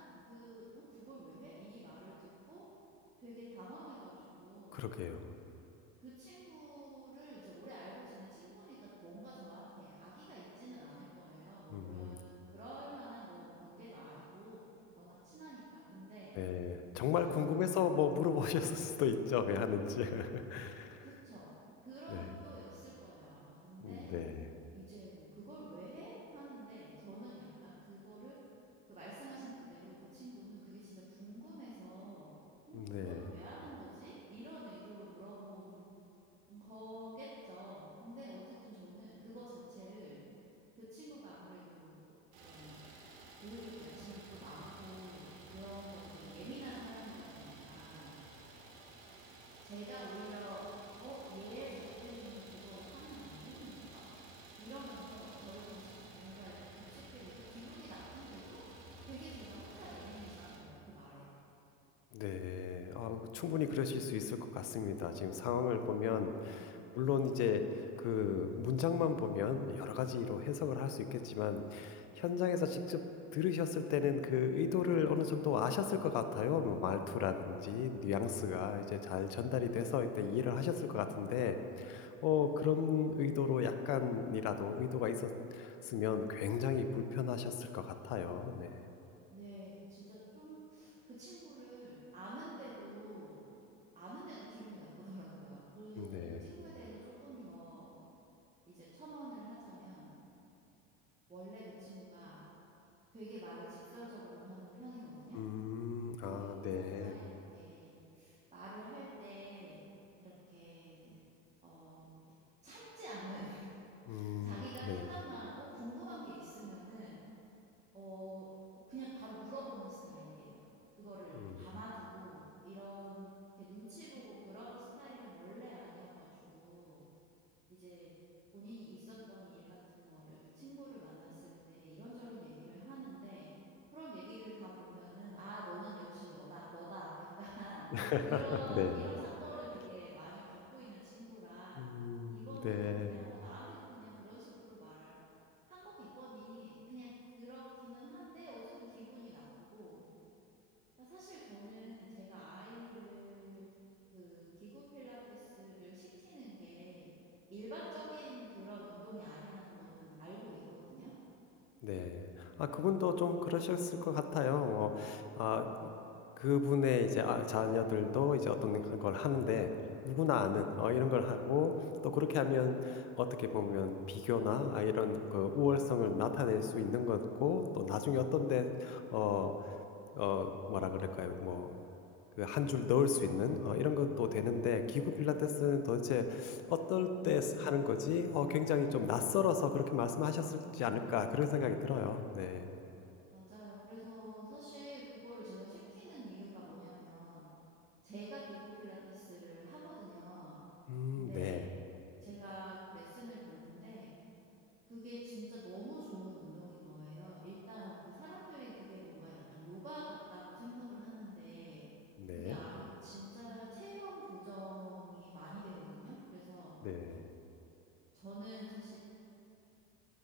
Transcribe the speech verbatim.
그 '어 이걸 왜 해?' 이 말을 듣고 되게 당황해 가지고 그러게요. 그 친구를 이제 오래 알고 지낸 친구니까 뭔가 저한테 악의가 있지는 않을 거예요. 뭐 그럴 음. 그럴 만한 뭐 관계도 아니고 워낙 친하니까. 근데 네. 정말 궁금해서 뭐 물어보셨을 수도 있죠, 왜 하는지. 그쵸. 그런 네. 의도였을 거예요 아마. 음 근데 네. 이제 뭐 "그걸 왜 해?" 하는데 저는 약간 그거를 그 말씀하신 그대로 그 친구는 그게 진짜 궁금해서 '어 그거를 네. 왜 하는 거지?' 이런 의도로 물어본 거겠죠. 근데 어쨌든 저는 그거 자체를 그 친구가 아무래도 좀 교육에 관심이 또 많고 그런 거에 되게 예민한 사람이다 보니까 제가 오히려 '어 얘 저때문에 그거를 하면 안 되는 건가?' 이러면서 저를 좀 지 뭔가 이렇게 쉽게 얘기해서 기분이 나쁜데도 되게 제가 혼자 예민해지는 거예요 그 말에. 네. 아 충분히 그러실 수 있을 것 같습니다. 지금 상황을 보면 물론 이제 그 문장만 보면 여러 가지로 해석을 할 수 있겠지만 현장에서 직접 들으셨을 때는 그 의도를 어느 정도 아셨을 것 같아요. 뭐 말투라든지 뉘앙스가 이제 잘 전달이 돼서 일단 이해를 하셨을 것 같은데 어 그런 의도로 약간이라도 의도가 있었으면 굉장히 불편하셨을 것 같아요. 네. 네. 진짜 좀 그 친구를 아는데도 아는데도 기분이 나쁘더라고요. 그리고 그 네. 친구에 대해서 쪼끔 더 이제 첨언을 하자면 원래 그 친구가 되게 말을 직설적으로 하는 편이거든요. 음. 아 그 살짝 네. 이렇게 말을 할 때 이렇게 어 참지 않는 음 자기가 네. 생각나는 어 궁금한 게 있으면은 어 그냥 바로 물어보는 스타일이에요. 그거를 이렇게 음. 담아 두고 이런 이렇게 눈치 보고 그런 스타일은 원래 아니어 가지고 이제 본인이 있었던 일 같은 거를 친구를 만났을 때 이런저런 얘기를 하는데 그런 얘기를 다 보면은 '아 너는 역시 너다, 너다.' 약간 그런 이런 네. 사고를 되게 많이 갖고 있는 친구라 음 이번에는 그냥 네. 어 나한테도 그냥 그런 식으로 말한 거 같거니 그냥 그렇기는 한데 어쨌든 기분이 나쁘고 아 사실 저는 제가 아이를 그 기구 필라테스를 시키는 게 일반적인 그런 운동이 아니라는 거는 알고 있거든요. 네. 아 그분도 좀 그러셨을 것 같아요. 어 아 그분의 이제 아 자녀들도 이제 어떤 걸 하는데 누구나 아는 어 이런 걸 하고 또 그렇게 하면 어떻게 보면 비교나 아 이런 그 우월성을 나타낼 수 있는 거고 또 나중에 어떤 데 어 어 뭐라 그럴까요? 뭐 그 한 줄 넣을 수 있는 어 이런 것도 되는데 기구 필라테스는 도대체 어떨 때 쓰 하는 거지 어 굉장히 좀 낯설어서 그렇게 말씀하셨을지 않을까 그런 생각이 들어요. 네. 맞아요. 그래서 사실 그거를 제가 시키는 이유가 뭐냐면 제가 기구 필라테스를 하거든요. 음 근데 네. 제가 레슨을 받는데 그게 진짜 너무 좋은 운동인 거예요. 일단 그 사람들이 그게 뭔가 약간 요가 같다고 생각을 하는데 그게 네. 아니고 진짜 체형 교정이 많이 되거든요. 그래서 네. 저는 사실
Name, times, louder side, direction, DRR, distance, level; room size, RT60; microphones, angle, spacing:
voice 1, 0.0-2.6 3.2-4.9 6.0-14.7 15.0-16.4 17.2-17.4 21.0-21.5 21.8-24.1 24.7-28.4 28.9-32.3 32.7-35.9 36.5-40.2 40.8-42.1 42.4-42.8 43.4-48.1 49.6-50.7 51.0-54.0 54.6-58.6 59.0-61.3 66.4-67.3 89.3-93.4 93.9-97.9 98.7-100.1 101.3-102.4 103.1-105.4 106.2-109.8 110.2-111.2 111.6-112.1 112.6-113.7 114.1-117.2 117.9-118.5 118.9-120.6 121.0-123.3 123.5-127.0 127.7-128.1 128.5-133.5 133.9-141.9 142.3-145.2 145.7-150.0 151.0-153.7 154.1-157.1 157.5-161.1 172.1-172.5 187.2-187.7 188.8-189.3 190.4-191.3 193.3-197.4 198.0-200.6 201.1-201.6 202.2-204.1 204.9-211.8 212.3-216.7 218.1-219.0, right 1 dB, 20° right, -7 dB, 1.4 m, -49 dB
voice 2, 4.7-5.2 11.7-12.2 16.3-21.1 22.1-22.2 23.8-24.5 32.7-33.3 62.1-73.0 73.3-88.8 96.0-96.4 105.3-107.2 114.1-115.0 121.4-121.6 137.9-138.4 138.7-139.0 141.8-143.2 161.8-165.9 166.4-169.7 170.0-171.7 172.0-179.8 180.1-181.8 182.4-192.7 200.9-201.7 212.2-212.6 216.8-217.3, left 7 dB, 60° left, 9 dB, 0.6 m, -34 dB
Idling, 42.3-60.6, right 2 dB, 75° right, 1.2 m, -55 dB
9.4 x 6.7 x 2.5 m, 3.0 s
hypercardioid pair, 85°, 35 cm